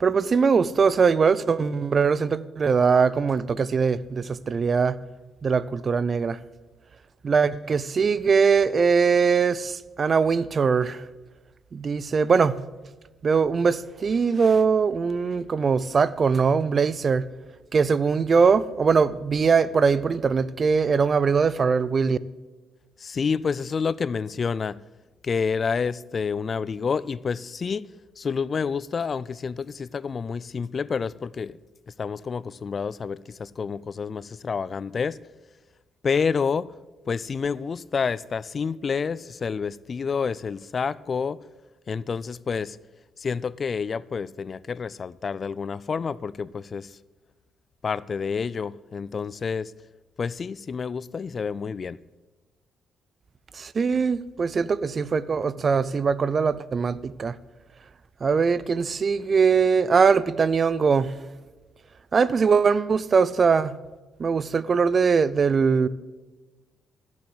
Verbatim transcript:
Pero pues sí me gustó, o sea, igual el sombrero siento que le da como el toque así de, de sastrería de la cultura negra. La que sigue es Anna Wintour. Dice, bueno, veo un vestido, un como saco, ¿no? Un blazer. Que según yo, o bueno, vi a- por ahí por internet que era un abrigo de Pharrell Williams. Sí, pues eso es lo que menciona, que era este un abrigo y pues sí, su look me gusta, aunque siento que sí está como muy simple, pero es porque estamos como acostumbrados a ver quizás como cosas más extravagantes, pero pues sí me gusta, está simple, es el vestido, es el saco, entonces pues siento que ella pues tenía que resaltar de alguna forma porque pues es parte de ello, entonces pues sí, sí me gusta y se ve muy bien. Sí, pues siento que sí fue, co- o sea, sí va acorde a la temática. A ver, ¿quién sigue? Ah, Lupita Nyong'o. Ay, pues igual me gusta, o sea, me gustó el color de, del,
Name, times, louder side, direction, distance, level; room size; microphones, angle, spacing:
voice 1, 0.0-5.0 5.4-6.4 7.2-11.0 11.7-12.6 13.2-17.3 17.7-22.2 53.5-57.4 58.2-61.1 62.1-63.8 64.2-65.9, right 5 dB, 40° right, 0.5 m, -21 dB
voice 2, 23.0-24.8 25.2-27.9 28.2-31.6 32.0-35.2 36.0-36.7 37.1-41.4 41.9-42.8 43.2-47.0 47.8-49.7 50.2-52.0, left 5 dB, 40° left, 0.3 m, -28 dB
13.5 x 7.1 x 7.8 m
cardioid pair, 90°, 0 cm